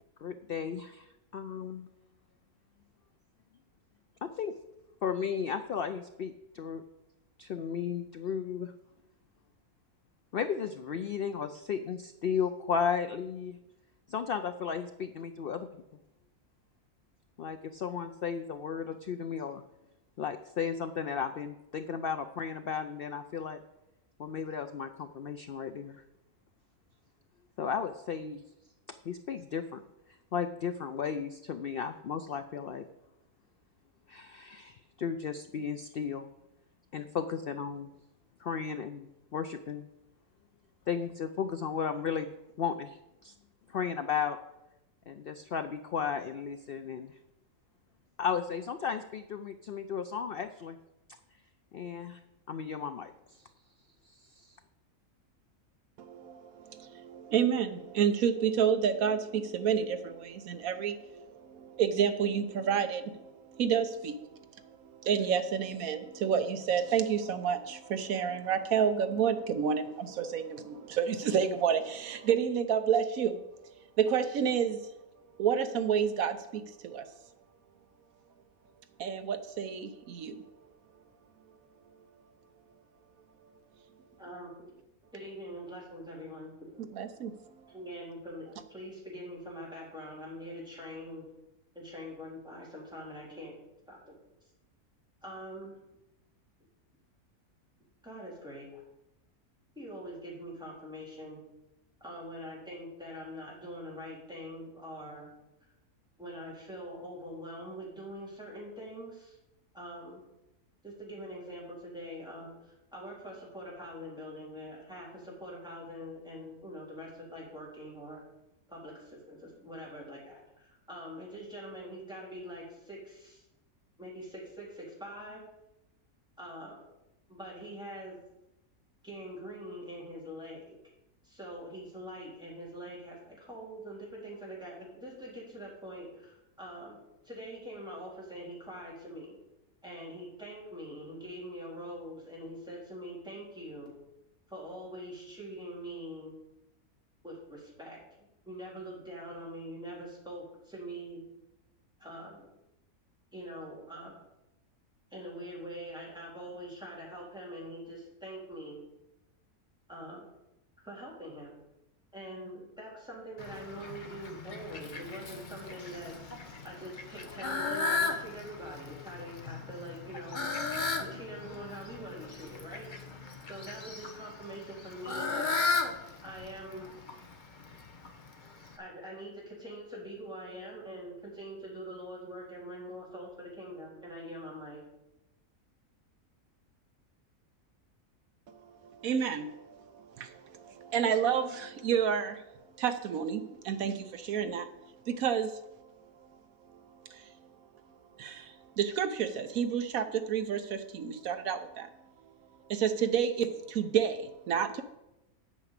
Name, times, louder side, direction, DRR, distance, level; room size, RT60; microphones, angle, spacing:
voice 1, 0.2-1.9 4.2-4.5 5.0-6.8 7.4-8.7 10.3-13.6 14.1-15.8 17.4-19.6 20.2-23.6 24.2-26.0 27.6-28.4 28.9-29.8 30.3-32.9 34.1-36.3 36.9-37.9 38.4-39.9 40.9-42.3 42.6-43.3 43.7-44.4 45.1-47.2 48.2-50.8 51.7-52.2 52.5-53.5 54.0-54.6, left 7 dB, 90° left, 9 dB, 0.5 m, -34 dB
voice 2, 56.0-73.4 74.0-74.9 75.3-77.0 79.0-80.4 86.9-87.3 188.5-194.7 195.1-196.0 196.6-197.4 198.2-201.9 202.7-204.8, right 7 dB, 70° right, 9 dB, 1.2 m, -30 dB
voice 3, 84.2-84.6 85.1-86.7 87.7-91.3 91.7-93.6 93.9-94.2 95.2-95.8 98.0-98.8 99.8-101.4 102.0-105.3 106.2-109.4 109.7-110.2 110.8-118.2 118.7-123.4 124.0-125.4 126.4-126.9 127.3-128.2 129.0-130.8 131.2-139.4 139.8-143.9 144.5-146.4 147.2-151.2 152.0-152.5 153.3-154.2 155.1-158.8 159.9-160.3 160.8-161.6 162.1-170.5 171.0-172.9 173.5-175.6 176.2-176.9 178.8-184.8, equal, 5° right, -6 dB, 3.6 m, -44 dB
Fowl, 163.4-178.8, left 4 dB, 35° left, 1.0 m, -36 dB
8.5 x 5.9 x 8.2 m, 0.92 s
omnidirectional pair, 1.6 m